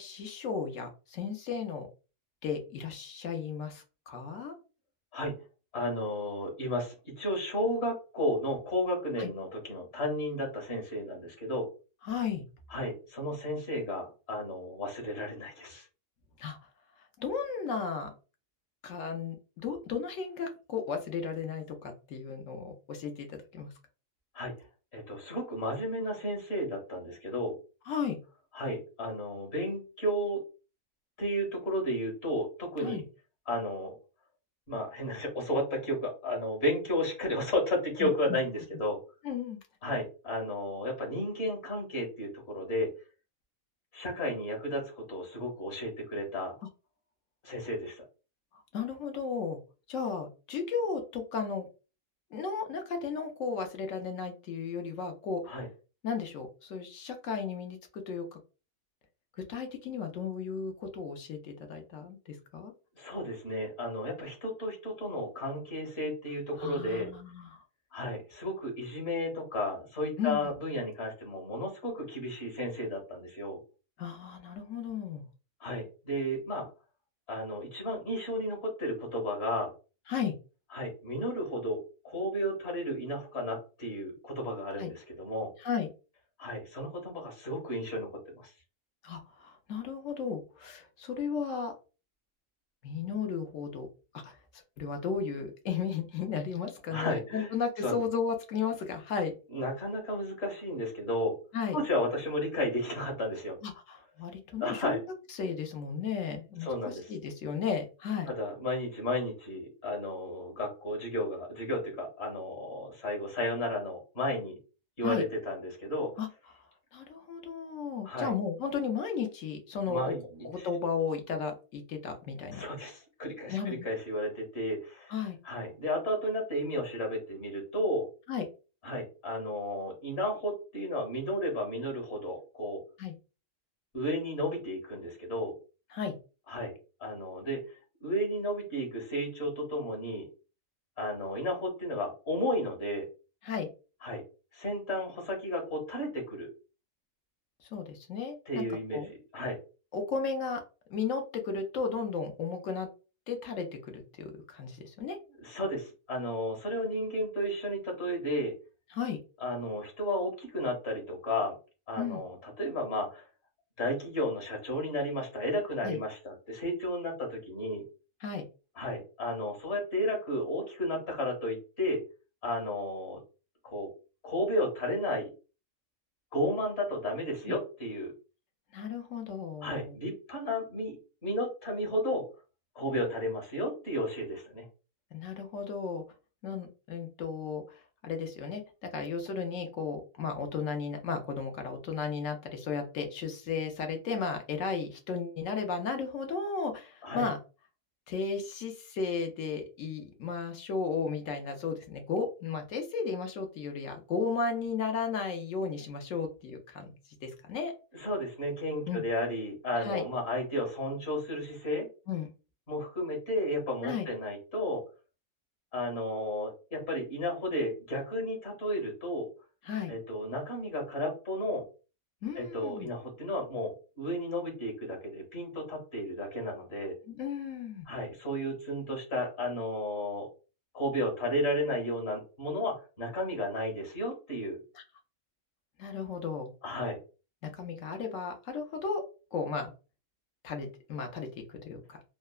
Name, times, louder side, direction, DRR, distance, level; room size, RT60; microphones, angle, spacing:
voice 1, 0.0-1.9 2.4-4.5 9.2-9.3 12.0-12.4 16.4-16.6 17.2-18.1 18.8-23.7 27.9-28.2 32.8-33.0 38.0-38.4 39.2-39.6 48.7-49.6 49.9-51.7 52.3-55.4 56.0-58.4 59.5-62.7 66.6-67.6 70.2-70.5 74.0-75.2 80.1-80.3 84.8-84.9 85.6-85.9 89.0-91.7 92.8-93.9 94.1-94.3 94.8-99.3 101.5-101.8 103.6-105.0 105.3-106.7 107.1-108.3 115.0-115.2 116.2-116.3 116.9-120.1 120.4-122.7 123.5-123.9 125.1-125.4 128.3-128.4 133.0-133.2 135.9-136.2 143.4-143.7 147.7-148.7 148.9-149.1 149.9-150.6 150.9-152.9 153.3-155.2 158.9-159.2 162.0-162.2 165.8-166.0 168.2-168.4 177.5-177.6 178.7-180.0 185.1-186.0 186.4-187.6 188.0-197.4 198.1-207.7 208.9-209.1 209.8-210.0 212.1-212.3 213.8-214.1 219.6-219.9 222.2-222.9 227.1-227.9 234.8-234.9 235.8-236.5 237.4-239.0 239.3-239.7 240.4-242.0, left 6 dB, 75° left, 4 dB, 1.1 m, -34 dB
voice 2, 5.7-11.7 12.7-15.8 24.3-24.5 24.9-27.5 28.5-30.4 31.2-33.0 33.5-33.9 34.7-39.0 39.8-42.9 43.9-46.5 47.4-48.0 55.5-55.7 63.0-67.1 67.9-73.6 75.6-76.7 77.3-79.7 80.7-85.5 86.4-88.1 88.3-88.5 96.9-97.5 97.8-98.0 99.5-101.3 101.7-103.6 104.6-105.0 106.6-107.1 108.3-114.6 115.0-116.1 118.0-118.3 119.9-120.7 122.5-125.1 125.4-128.1 128.8-132.8 133.9-135.5 136.5-136.7 137.0-137.6 138.0-140.3 141.0-143.1 144.0-144.2 144.5-146.5 148.5-149.0 149.3-149.6 155.4-158.5 159.4-161.5 161.9-163.3 163.8-167.8 168.8-172.0 172.4-173.2 173.6-173.9 174.2-175.3 176.3-178.1 179.6-181.0 181.2-182.3 182.7-184.6 197.0-197.3 207.9-211.9 212.7-214.8 215.7-219.3 219.9-221.6 222.3-226.9 227.9-230.3 230.7-234.6 236.6-237.0, left 1 dB, 55° left, 1 dB, 1.5 m, -33 dB
3.4 x 2.1 x 2.3 m, 0.33 s
omnidirectional pair, 1.3 m